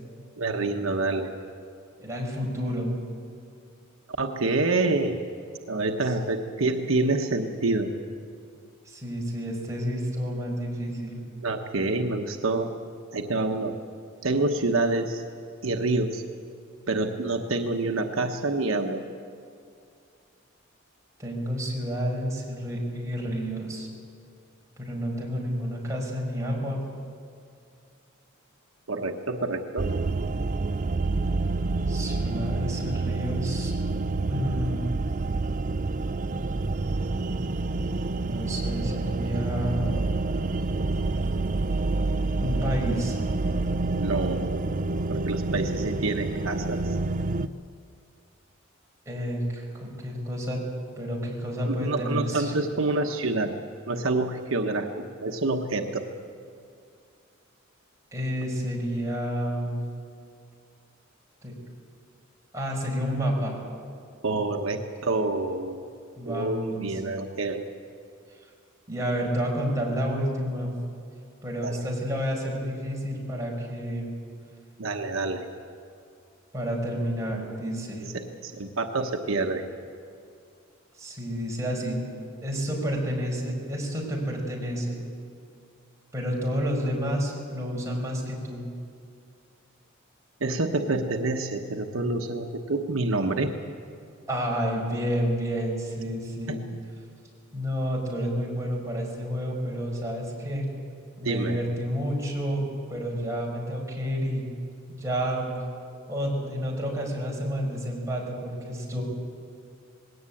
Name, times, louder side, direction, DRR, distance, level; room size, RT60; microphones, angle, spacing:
voice 1, 0.4-1.3 4.2-5.2 5.7-7.9 11.4-12.7 13.1-13.8 14.2-15.2 15.6-16.2 16.9-19.1 28.9-29.9 43.9-44.8 45.1-47.0 51.6-53.5 53.9-54.9 55.2-56.1 64.2-65.8 66.2-67.7 71.6-71.8 74.8-75.4 78.1-79.6 90.4-93.5 96.5-96.6 101.2-101.6, right 2 dB, 75° right, 4 dB, 1.2 m, -27 dB
voice 2, 2.0-2.9 8.9-11.2 21.2-23.9 24.8-26.8 31.9-33.7 34.3-34.8 38.2-40.0 42.4-43.2 49.1-50.6 51.0-52.5 58.1-59.8 61.4-61.6 62.5-63.6 66.2-67.0 68.9-70.8 71.4-74.1 76.5-78.1 81.0-82.0 82.4-85.0 86.1-88.6 94.3-96.6 97.5-100.7 101.2-102.6 102.9-104.4 104.9-105.5 106.1-109.0, equal, 15° right, -2 dB, 5.2 m, -30 dB
sound 1, 29.8-47.5, right 3 dB, 40° right, 0.5 m, -28 dB
20.0 x 17.5 x 8.6 m, 2.3 s
head